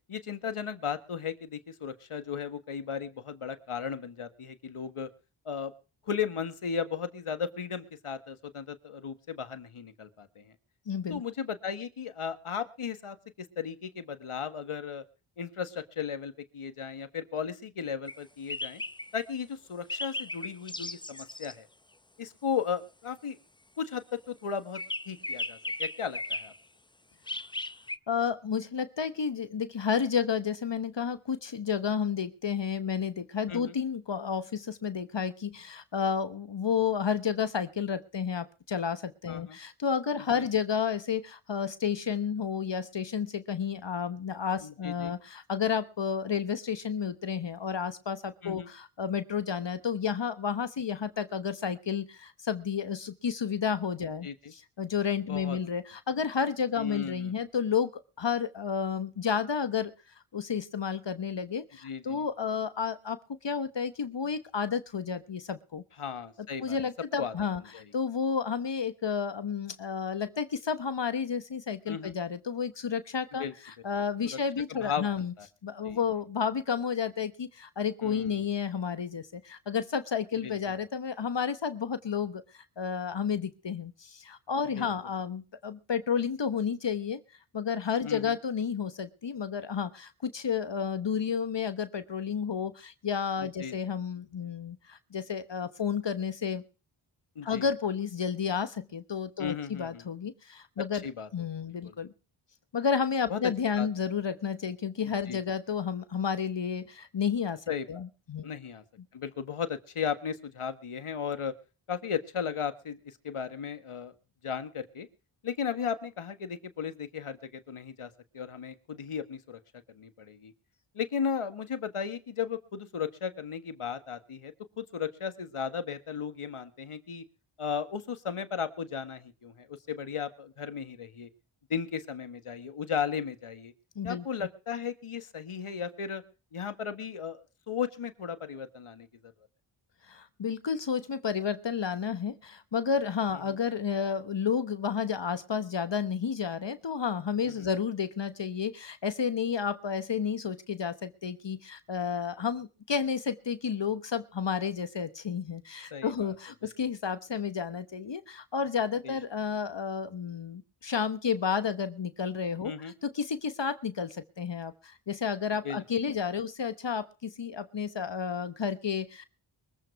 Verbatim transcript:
ये चिंताजनक बात तो है कि देखिए सुरक्षा जो है वो कई बार एक बहुत बड़ा कारण बन जाती है कि लोग अ, खुले मन से या बहुत ही ज़्यादा फ्रीडम के साथ स्वतंत्र रूप से बाहर नहीं निकल पाते हैं। हुँ, तो बिल्कुल। मुझे बताइए कि अ, आपके हिसाब से किस तरीके के बदलाव अगर इंफ्रास्ट्रक्चर लेवल पे किए जाएँ या फिर पॉलिसी के लेवल पर किए जाएँ, ताकि ये जो सुरक्षा से जुड़ी हुई जो ये समस्या है, इसको अ, काफ़ी कुछ हद तक तो थोड़ा बहुत ठीक किया जा सके, क्या लगता है आपको? अ, मुझे लगता है कि ज देखिए हर जगह जैसे मैंने कहा कुछ जगह हम देखते हैं, मैंने देखा है हुँ, हुँ। दो तीन को ऑफ़िसेज़ में देखा है कि अ, वो हर जगह साइकिल रखते हैं, आप चला सकते हाँ, हैं। हाँ। तो अगर हर जी। जगह ऐसे अ, स्टेशन हो या स्टेशन से कहीं अ, आस जी, जी। अ, अगर आप रेलवे स्टेशन में उतरे हैं और आस-पास हुँ, आपको हुँ। अ, मेट्रो जाना है, तो यहाँ वहाँ से यहाँ तक अगर साइकिल सब दिए सु की सुविधा हो जाए, जी, जी। जो रेंट में बहुत मिल रहे हैं। बढ़िया। अगर हर जगह मिल रही हुँ। हैं, तो लोग हर अ, ज़्यादा अगर उसे इस्तेमाल करने लगे, जी, तो जी। अ, आ आपको क्या होता है कि वो एक आदत हो जाती है सबको। हाँ, अ, तो सही मुझे बात है, लगता है सबको तब आदत हाँ, बन जाएगी। तो वो हमें एक अम, अ, लगता है कि सब हमारे जैसे ही साइकिल हुँ, पे हुँ। जा रहे हैं, तो वो एक सुरक्षा का बिल्कुल, बिल्कुल। अ, विषय सुरक्षा भी का थोड़ा भाव हाँ, बनता है। ब जी, वो जी। भाव भी कम हो जाता है कि अरे कोई हुँ, नहीं है हमारे जैसे। अगर सब साइकिल पे जा बिल्कुल, रहे हैं, तो हमें हमारे साथ बहुत लोग अ, हमें दिखते हैं। और बिल्कुल। हाँ, अम, प पेट्रोलिंग तो होनी चाहिए, मगर हर हुँ, जगह हुँ। तो नहीं हो सकती, मगर हाँ, कुछ अ, दूरियों में अगर पेट्रोलिंग हो या जी, जैसे जी। हम उम, जैसे अ, फ़ोन करने से जी। अगर पुलिस जल्दी आ सके तो तो हुँ, हुँ, अच्छी हुँ, बात हुँ। होगी। मगर अच्छी बात होगी, हुँ, बिल्कुल। बिल्कुल। मगर हमें बहुत अपना अच्छी बात ध्यान है। ज़रूर रखना चाहिए क्योंकि हर जी, जगह जी। तो हम हमारे लिए नहीं आ सही सकते। बात। हुँ। नहीं आ सकते। बिल्कुल, बहुत अच्छे आपने सुझाव दिए हैं और काफ़ी अच्छा लगा आपसे इसके बारे में अ, जान कर के। लेकिन अभी आपने कहा कि देखिए पुलिस देखिए हर जगह तो नहीं जा सकती और हमें खुद ही अपनी सुरक्षा करनी पड़ेगी। लेकिन अ, मुझे बताइए कि जब खुद सुरक्षा करने की बात आती है, तो खुद सुरक्षा से ज़्यादा बेहतर लोग ये मानते हैं कि अ, उस उस समय पर आपको जाना ही क्यों है? उससे बढ़िया आप घर में ही रहिए, दिन के समय में जाइए, उजाले में जाइए। क्या आपको बिल्कुल। लगता है कि ये सही है या फिर यहाँ पर अभी अ, सोच में थोड़ा परिवर्तन लाने की ज़रूरत है? बिल्कुल, सोच में परिवर्तन लाना है, मगर हाँ, हुँ, हुँ। अगर अ, लोग वहाँ ज आस-पास ज़्यादा नहीं जा रहे हैं, तो हाँ, हमें हुँ, हुँ। ज़रूर देखना चाहिए। ऐसे नहीं आप ऐसे नहीं सोच के जा सकते कि अ, हम कह नहीं सकते कि लोग सब हमारे जैसे अच्छे ही हैं, सही तो बात है, उसके बिल्कुल। हिसाब से हमें जाना चाहिए और ज़्यादातर अ बेशक। अ, उम, शाम के बाद अगर निकल रहे हो, हुँ, हुँ। तो किसी के साथ निकल सकते हैं आप। जैसे अगर आप बिल्कुल, अकेले जा रहे हो, उससे अच्छा आप किसी अपने स अ, घर के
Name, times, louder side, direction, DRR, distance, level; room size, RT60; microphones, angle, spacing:
voice 1, 0.1-5.1 5.4-5.7 6.0-10.5 11.1-15.0 15.4-18.8 19.1-21.7 22.2-23.4 23.8-26.5 33.5-33.7 39.3-39.6 40.3-40.4 44.6-45.1 48.4-48.7 54.2-54.5 55.3-55.6 56.7-57.3 61.8-62.2 66.0-66.8 67.2-67.3 67.7-67.9 71.9-72.1 73.4-73.5 74.2-74.4 74.7-75.5 75.8-76.0 78.0-78.4 80.4-80.6 84.8-84.9 88.0-88.4 93.4-93.7 97.3-97.7 99.4-100.0 101.0-101.3 101.8-102.0 103.3-103.4 103.8-103.9 105.3-105.4 107.7-108.0 108.4-108.8 109.1-111.5 111.9-114.1 114.4-115.1 115.4-119.6 119.9-120.5 120.9-127.2 127.6-131.3 131.7-133.7 134.0-136.2 136.5-139.1 143.5-143.6 147.5-147.7 155.9-156.1 159.0-159.2 162.6-162.9 165.6-165.8, left 7 dB, 85° left, 10 dB, 1.7 m, -35 dB
voice 2, 10.9-11.2 28.1-57.9 58.2-59.9 60.3-65.8 66.6-75.3 75.6-87.2 87.5-96.6 97.4-101.0 101.3-102.1 102.7-108.5 134.0-134.3 140.1-169.2, left 7 dB, 60° left, 12 dB, 1.2 m, -31 dB
sound 1, 18.1-18.2 18.5-19.3 19.9-21.5 24.7-26.6 27.3-28.0, left 2 dB, 10° left, 0.6 m, -36 dB
23.5 x 8.2 x 4.6 m, 0.35 s
cardioid pair, 55°, 50 cm